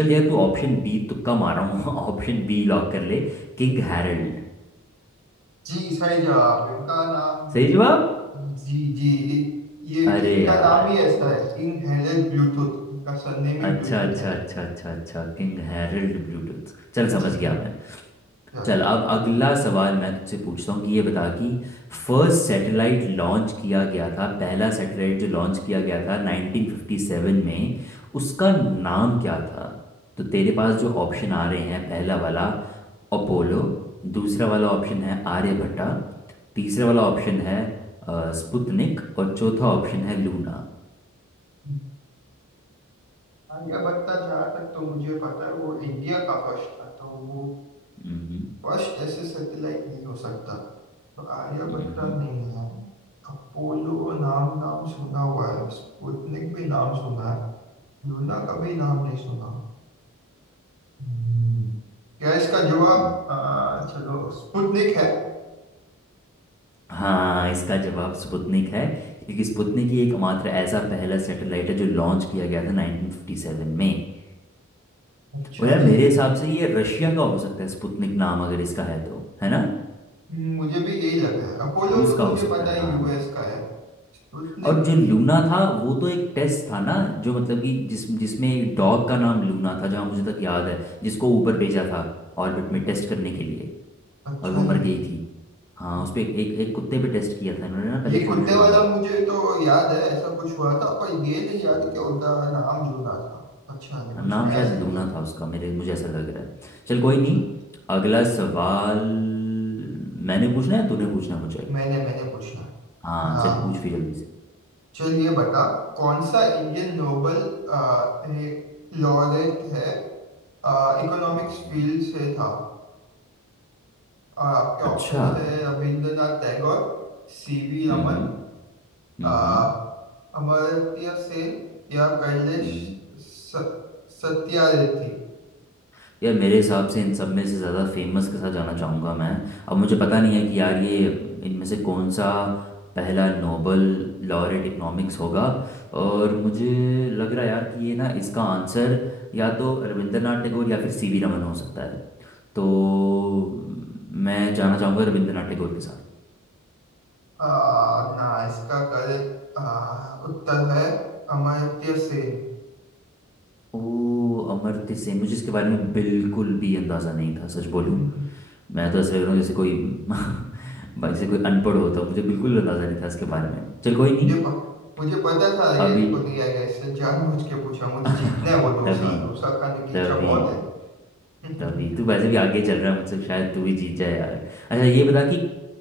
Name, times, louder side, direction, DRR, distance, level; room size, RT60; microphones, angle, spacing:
voice 1, 0.0-4.3 7.5-8.0 10.1-10.7 13.6-16.6 16.9-18.0 18.6-29.7 30.2-32.5 33.1-33.7 34.0-36.0 36.6-37.7 38.1-38.9 39.2-40.6 48.0-48.5 51.7-52.1 63.0-63.1 66.9-74.0 75.6-79.7 81.9-83.1 84.6-92.1 92.4-93.7 94.4-95.2 95.8-98.8 104.1-107.4 107.9-111.6 113.0-114.2 121.7-121.9 125.0-125.5 127.9-128.3 129.2-129.6 132.6-132.9 135.9-142.5 143.0-149.0 149.3-151.9 152.2-153.8 154.1-156.0 163.7-168.0 168.3-174.3 175.8-176.2 178.0-178.5 178.8-179.2 179.9-180.4 181.6-185.5, equal, 15° left, 0 dB, 2.7 m, -23 dB
voice 2, 5.6-7.6 8.5-9.5 9.8-14.3 17.1-17.5 18.5-18.7 41.6-41.7 43.5-47.5 48.6-50.6 51.3-52.9 53.2-57.4 58.0-59.6 61.0-61.7 62.2-65.2 75.3-76.1 80.3-83.6 84.3-84.7 94.3-94.9 95.9-96.0 98.0-103.4 103.9-105.0 111.7-112.7 113.2-113.6 114.9-118.6 118.9-120.0 120.6-122.6 124.4-126.9 127.3-128.3 129.2-129.7 130.3-131.6 131.9-132.9 133.2-133.7 134.2-135.2 157.4-159.3 159.6-161.0 161.3-162.4 168.0-168.2 174.2-174.5 175.0-180.6 181.4-182.0, right 1 dB, 80° right, -1 dB, 7.3 m, -23 dB
16.5 x 7.8 x 9.4 m, 1.1 s
head